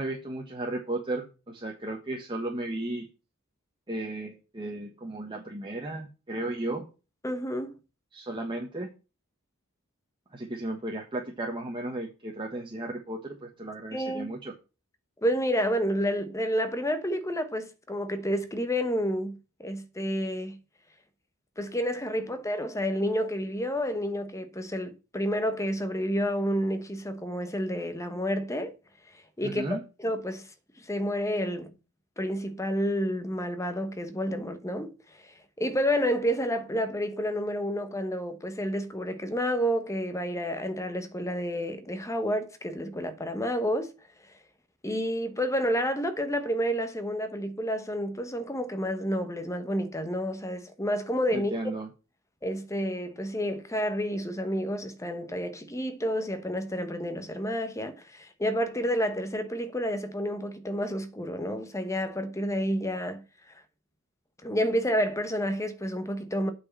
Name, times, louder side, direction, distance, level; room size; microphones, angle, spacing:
voice 1, 0.0-3.1 3.9-6.9 8.1-8.9 10.3-14.5 29.4-29.8 51.3-51.9, right 1 dB, 20° right, 1.3 m, -34 dB
voice 2, 7.2-7.8 13.9-14.3 15.2-20.6 21.6-28.7 29.4-30.5 30.8-31.7 32.2-34.9 35.2-43.9 44.8-51.5 52.4-63.2 64.4-66.5, equal, 15° left, 1.1 m, -30 dB
8.5 x 4.8 x 7.2 m
head